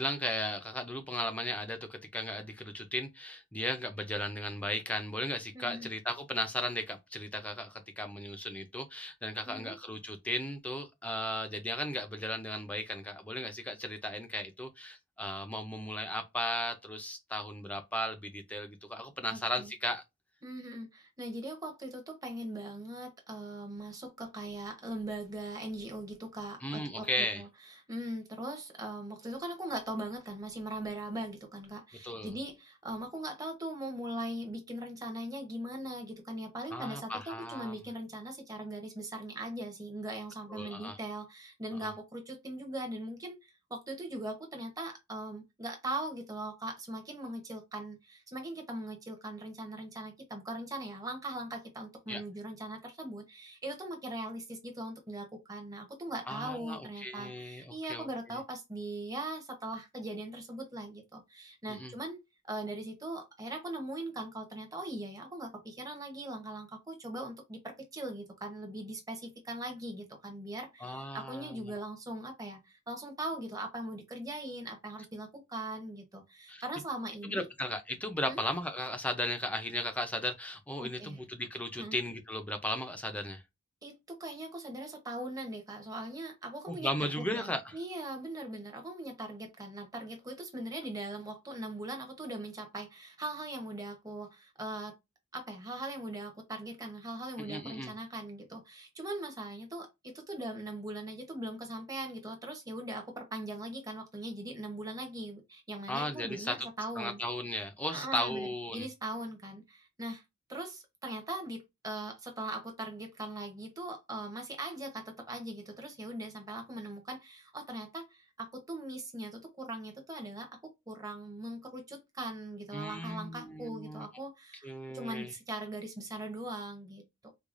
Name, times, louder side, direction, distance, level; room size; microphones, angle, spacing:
voice 1, 0.0-20.0 26.6-27.4 32.0-32.3 36.7-37.8 40.5-41.0 41.8-41.9 52.1-52.2 56.3-58.4 61.7-61.9 70.8-71.6 76.5-76.6 77.2-83.4 86.7-87.8 97.4-97.9 105.9-106.7 107.0-108.9 122.7-124.1 124.6-125.3, left 1 dB, 5° left, 0.5 m, -36 dB
voice 2, 5.5-5.9 9.4-9.7 19.3-19.7 20.4-77.5 78.2-78.4 80.8-81.2 81.8-82.0 83.8-86.9 87.2-94.9 95.3-107.2 107.9-110.2 110.5-127.3, right 1 dB, 20° right, 0.9 m, -40 dB
4.7 x 2.3 x 2.5 m
head